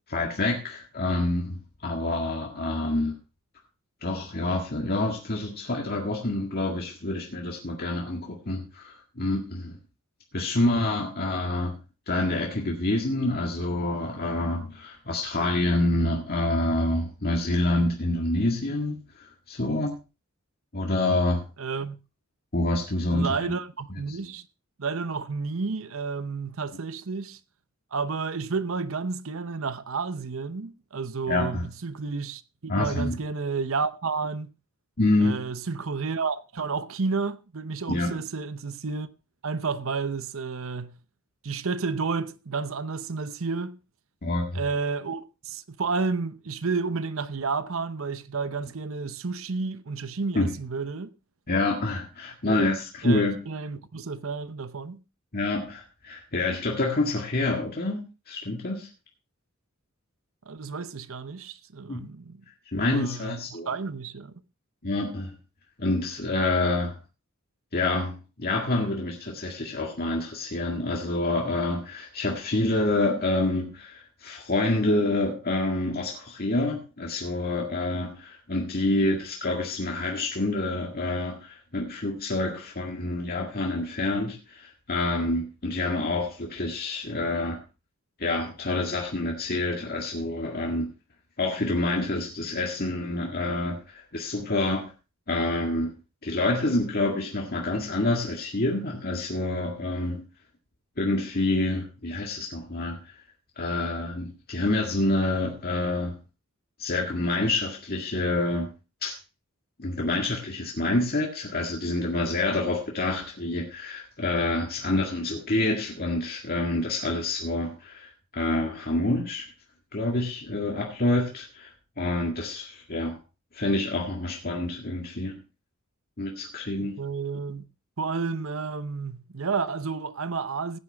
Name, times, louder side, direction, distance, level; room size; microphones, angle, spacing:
voice 1, 0.1-3.1 4.0-9.8 10.3-11.8 12.1-19.9 20.7-21.4 22.5-23.5 24.1-24.2 31.3-31.6 32.7-33.2 35.0-35.4 37.9-38.2 44.2-44.6 50.3-50.5 51.5-53.4 55.3-58.9 61.9-62.0 62.7-63.8 64.8-65.4 65.8-67.0 67.7-87.6 88.2-90.9 91.4-94.9 95.3-95.9 96.2-100.2 101.0-103.0 103.6-106.1 106.8-108.7 109.0-109.2 109.8-119.4 119.9-121.7 122.0-123.2 123.5-125.4 126.2-127.0, left 2 dB, 45° left, 1.9 m, -27 dB
voice 2, 21.6-22.0 23.1-24.5 24.8-27.4 27.9-34.5 35.2-39.1 39.4-41.0 41.4-43.8 44.5-51.1 52.4-52.7 53.0-55.0 60.5-62.4 62.8-64.3 127.0-127.7 128.0-130.8, right 4 dB, 65° right, 0.8 m, -31 dB
16.0 x 9.7 x 3.5 m
head